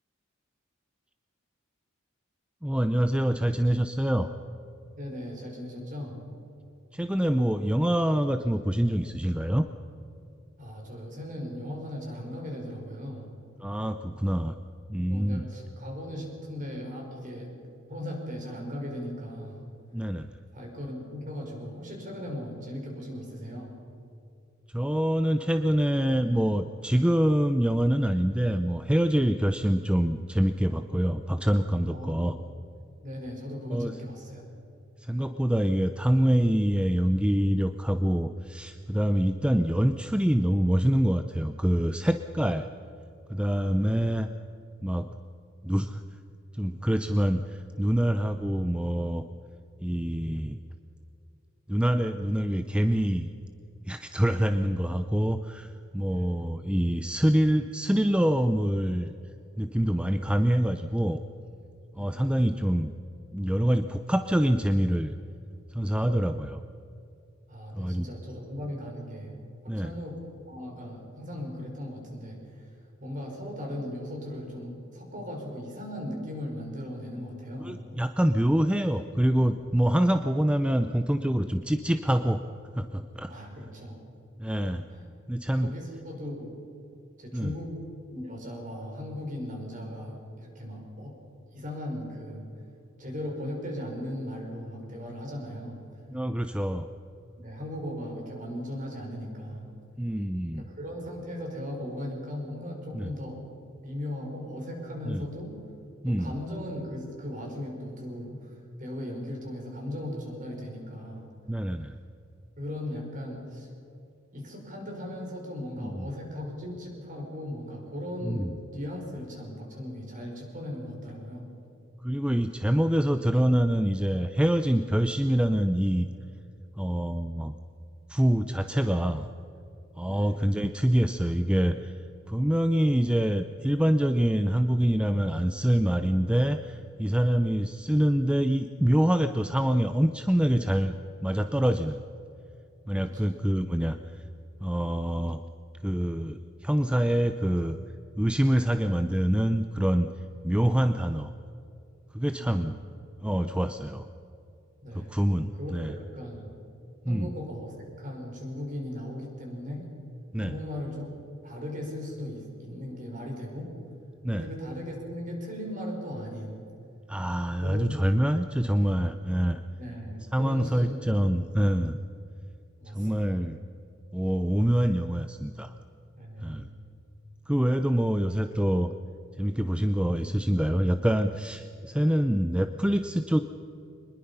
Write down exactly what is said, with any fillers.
어, 안녕하세요. 잘 지내셨어요? 네네, 잘 지내셨죠? 최근에 뭐 영화 같은 거 보신 적 있으신가요? 아, 저 요새는 영화관을 잘 안 가게 되더라고요. 아, 그렇구나. 어, 네, 음, 가고는 싶은데, 아, 이게 코로나 때 잘 안 가게 되니까 네네. 발걸음이 끊겨가지고, 혹시 최근에 뭐 재밌게 보신 거 있으세요? 저는 최근에 뭐 지금 영화는 아닌데 뭐 헤어질 결심 좀 재밌게 봤고요. 박찬욱 감독 거. 어, 네네, 저도 그거 어, 재밌게 봤어요. 생각보다 이게 탕웨이의 연기력하고 그다음에 일단 연출이 너무 멋있는 것 같아요. 그 색깔, 그다음에 막 눈, 좀 그렇지만 눈알하고 뭐 이 눈알에 눈알 위에 개미 이렇게 돌아다니는 거 하고 뭐 이 스릴 스릴러물 느낌도 많이 가미해가지고 어, 상당히 좀 여러 가지 복합적인 재미를 선사하더라고요. 아, 네, 어, 좀, 진짜 저도 공감이 가는 게, 네, 박찬욱 영화가 항상 그랬던 것 같은데, 뭔가 서로 다른 요소들을 좀 섞어가지고 이상한 느낌을 만들어내는 것 같아요. 약간 묘해요. 그리고 뭐 항상 보고 나면 공통적으로 좀 찝찝하고, 아, 그렇죠. 예. 근데 참, 거기서도 제 음, 중국 여자와 한국인 남자가 이렇게 막 어, 이상한 그 제대로 번역되지 않는 말로 막 대화를 하잖아요. 어, 그렇죠. 네, 한국어가 이렇게 완전하지 않으니까. 음, 그러니까 그런 상태에서 대화가 오가니까 뭔가 네, 조금 더 미묘하고 네, 어색하면서도 또 음, 감정은 그, 그 와중에 또 두 배우의 연기를 통해서 감정은 또 전달이 되니까 네네네. 그런 약간 익숙한 듯 하면서도 뭔가 음, 어색하고 찝찝하고 뭔가 그런 음. 뉘앙스를 참 박찬욱이 잘 짚어내는 것 같더라고요. 그리고 이 제목에서 드러나는 이제 헤어진 결심이라는 이, 어, 구 자체가, 어, 네, 굉장히 특이했어요. 이게 분명히 이제 일반적인 한국인이라면 안 쓸 말인데, 이 사람이 쓰는데, 이 묘하게 또 상황에 엄청나게 잘 맞아떨어지는. 만약 그, 그렇죠. 그 뭐냐, 어, 그 형사의 그 의심을 사게 만드는 그런 묘한 단어. 그게 참, 어, 좋았어요. 그 네, 구문. 네. 그것도 약간 음, 한국어가 어색한 중국인이 나오기 때문에 네. 중국말을 조금 다르게 쓸 수도 있, 있는 게 말이 되고 네. 그 다르게 쓰는 게 틀린 말은 또 아닌 아, 아주 그런 절묘했죠, 정말. 예. 네, 상황 그런 요소들이 설정, 예. 맞습니다. 정말 오, 오묘한 영화였습니다. 예. 네. 그 외에도 뭐 요새 또 재밌게 보신 거 있으신가요? 약간 새는 넷플릭스 쪽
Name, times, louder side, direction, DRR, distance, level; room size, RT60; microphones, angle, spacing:
voice 1, 2.6-4.3 6.9-9.7 13.6-14.5 14.9-15.5 19.9-20.4 24.7-32.3 33.7-33.9 35.0-42.7 43.3-44.3 44.8-45.1 45.6-46.0 46.5-49.2 49.8-50.6 51.7-53.3 53.9-59.1 59.6-61.2 62.0-62.9 63.3-65.1 65.7-66.6 67.7-68.1 69.7-69.9 77.6-82.4 82.7-83.3 84.4-84.8 85.3-85.7 87.3-87.5 96.1-96.9 100.0-100.7 102.9-103.1 105.1-105.2 106.0-106.4 111.5-112.0 115.8-116.1 118.2-118.5 122.0-126.1 126.8-127.5 128.1-129.3 130.0-131.9 132.3-142.0 142.9-144.0 144.6-145.4 145.8-147.8 148.2-150.1 150.4-151.3 152.1-152.7 153.2-154.1 154.9-155.9 157.1-157.3 160.3-160.6 164.2-164.5 167.1-169.6 170.3-172.0 172.9-173.6 174.1-175.7 176.4-176.7 177.5-178.9 179.4-183.4, equal, 5° right, 8 dB, 0.5 m, -25 dB
voice 2, 5.0-6.2 10.6-13.3 15.1-17.5 17.9-19.7 20.5-23.8 31.9-32.3 33.0-34.4 56.1-56.5 61.9-62.2 67.5-70.2 70.5-72.7 73.0-77.8 83.3-84.0 84.9-85.1 85.6-86.6 87.2-87.7 88.1-91.2 91.5-92.5 93.0-95.8 97.4-99.7 100.5-103.4 103.8-105.6 106.1-111.3 112.6-113.7 114.3-121.4 130.0-130.4 142.9-143.4 152.4-152.7 154.8-155.2 155.6-156.5 157.1-159.9 160.4-161.2 161.4-163.7 164.3-166.6 167.6-168.0 169.7-171.3 172.8-173.4 176.2-176.8, left 1 dB, 40° right, 0 dB, 5.3 m, -38 dB
24.0 x 21.0 x 5.6 m, 2.7 s
head